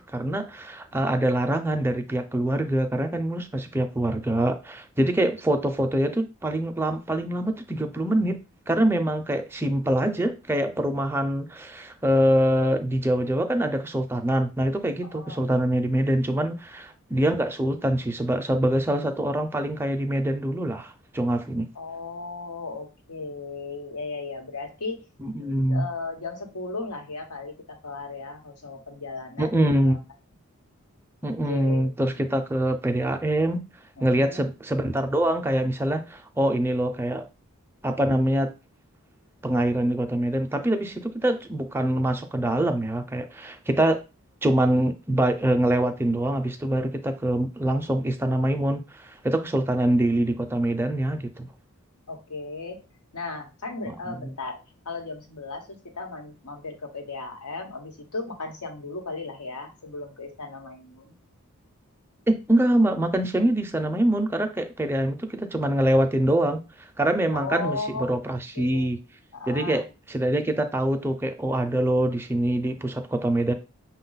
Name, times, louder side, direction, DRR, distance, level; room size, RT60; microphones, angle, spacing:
voice 1, 0.0-8.4 8.7-21.7 25.2-25.9 29.4-30.0 31.2-33.6 34.0-37.3 37.8-38.5 39.4-44.0 44.4-51.5 53.9-54.3 62.3-69.0 69.5-73.5, right 1 dB, 10° right, 6 dB, 0.4 m, -24 dB
voice 2, 15.0-15.4 16.5-16.6 21.7-25.0 25.7-29.6 29.9-30.0 31.5-31.9 34.0-34.4 52.1-52.8 53.1-61.2 67.3-68.1 68.5-68.9 69.3-69.8, left 3 dB, 90° left, 3 dB, 1.1 m, -36 dB
6.0 x 2.2 x 4.0 m, 0.29 s
head